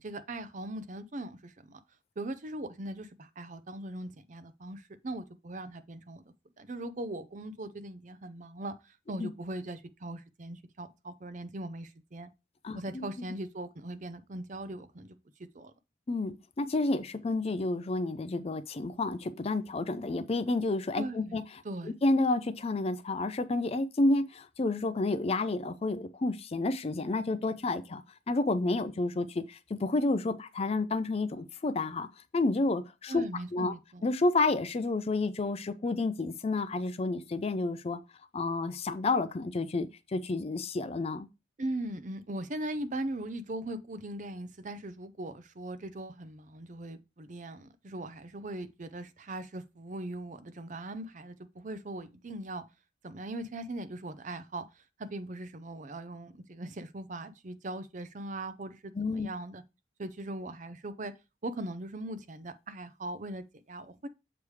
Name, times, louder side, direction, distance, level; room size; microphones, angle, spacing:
voice 1, 0.0-1.8 2.2-6.2 6.6-12.3 12.7-15.7 20.9-21.4 21.6-21.9 33.1-34.0 41.6-52.6 53.0-59.6 60.0-61.1 61.4-64.1, right 1 dB, 40° right, 0.6 m, -40 dB
voice 2, 12.6-13.1 16.1-21.4 21.8-32.1 32.3-33.2 33.5-33.7 34.0-38.0 38.3-41.3 59.0-59.3, left 2 dB, 30° left, 0.4 m, -30 dB
6.9 x 3.3 x 4.7 m
head